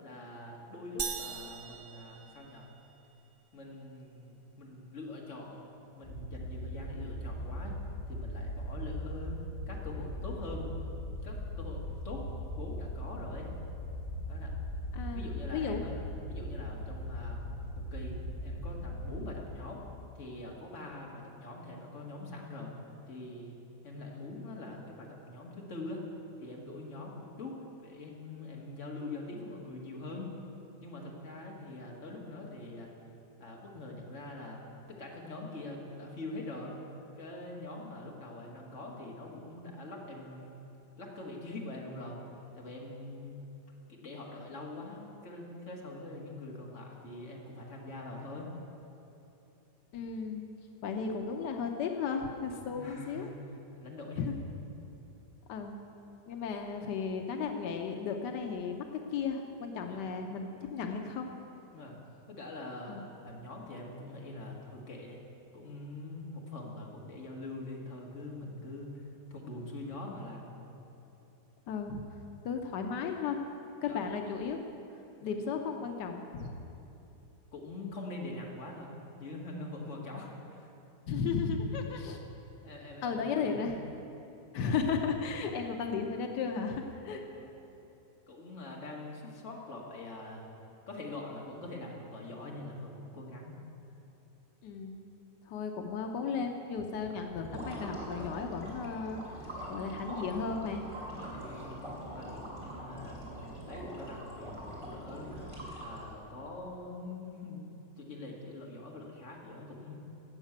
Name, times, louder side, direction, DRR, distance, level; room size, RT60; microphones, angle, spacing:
voice 1, 0.0-2.7 3.5-5.7 6.0-7.8 8.1-10.7 11.2-13.5 14.3-14.6 15.1-16.0 16.3-17.4 17.7-19.9 20.1-22.8 23.1-23.6 23.8-26.1 26.4-30.3 30.8-33.0 33.4-36.8 37.2-40.6 41.0-42.2 42.5-43.4 43.9-48.5 52.7-54.2 59.9-60.1 61.7-62.0 62.3-65.2 65.5-70.6 73.8-74.0 75.2-75.3 77.5-80.7 82.6-83.7 87.1-87.5 88.3-90.5 90.9-93.6 97.0-97.2 101.2-103.2 103.7-105.3 105.7-107.7 108.0-110.0, left 2 dB, 45° left, -1 dB, 2.0 m, -44 dB
sound 1, 1.0-2.9, right 6 dB, 65° right, 0.5 m, -40 dB
Space ship atmosphere, 6.0-19.2, left 1 dB, 20° left, 3.8 m, -39 dB
voice 2, 14.9-15.8 49.9-50.4 50.8-53.3 54.2-54.3 55.5-55.7 56.3-58.8 59.1-61.3 62.9-63.0 71.7-72.0 72.4-73.5 73.8-74.6 75.2-76.5 81.1-82.2 83.0-83.7 84.5-87.2 94.6-95.0 95.5-99.2 99.7-100.9, left 5 dB, 90° left, 4 dB, 1.4 m, -34 dB
sound 2, 97.4-106.3, equal, 20° right, 3.1 m, -43 dB
13.0 x 7.4 x 8.6 m, 2.8 s
omnidirectional pair, 1.8 m